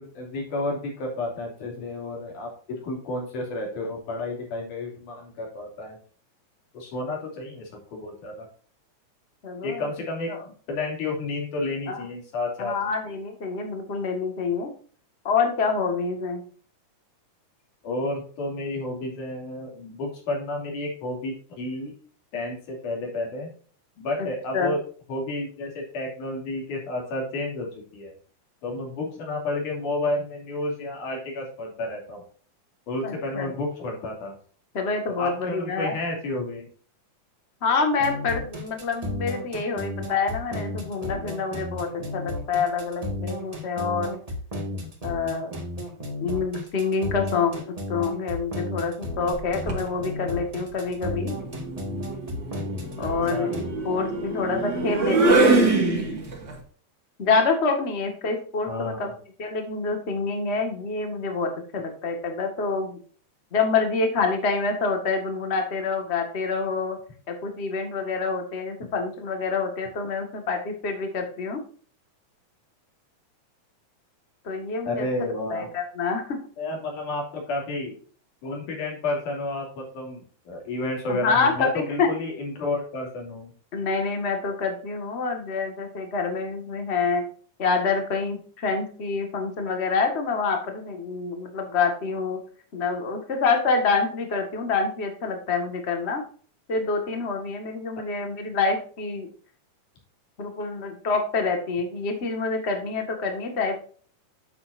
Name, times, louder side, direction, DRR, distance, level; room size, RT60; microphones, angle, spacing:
voice 1, 0.0-6.0 6.7-8.4 9.6-10.3 10.7-12.9 17.8-21.9 22.3-23.5 24.0-24.8 25.1-28.1 28.6-32.2 32.9-34.3 35.2-36.7 53.0-53.6 58.7-59.1 74.9-75.7 76.6-77.9 78.4-83.5, left 2 dB, 80° left, -1 dB, 4.3 m, -31 dB
voice 2, 9.4-9.9 10.3-10.4 11.9-12.0 12.6-14.7 15.2-16.4 24.2-24.8 33.0-33.5 34.7-35.9 37.6-44.2 45.0-45.5 46.2-51.3 53.0-55.6 57.2-59.1 59.4-63.0 63.5-67.0 67.3-71.6 74.4-75.1 75.5-76.4 81.1-82.1 83.7-87.2 87.6-92.4 92.7-96.2 96.7-99.3 100.4-103.8, left 4 dB, 25° left, 4 dB, 1.6 m, -27 dB
sound 1, 38.0-53.7, left 1 dB, 15° right, 1.7 m, -33 dB
sound 2, 49.3-49.9 51.2-56.5, right 3 dB, 40° right, 2.3 m, -24 dB
9.7 x 7.6 x 2.7 m, 0.43 s
omnidirectional pair, 3.5 m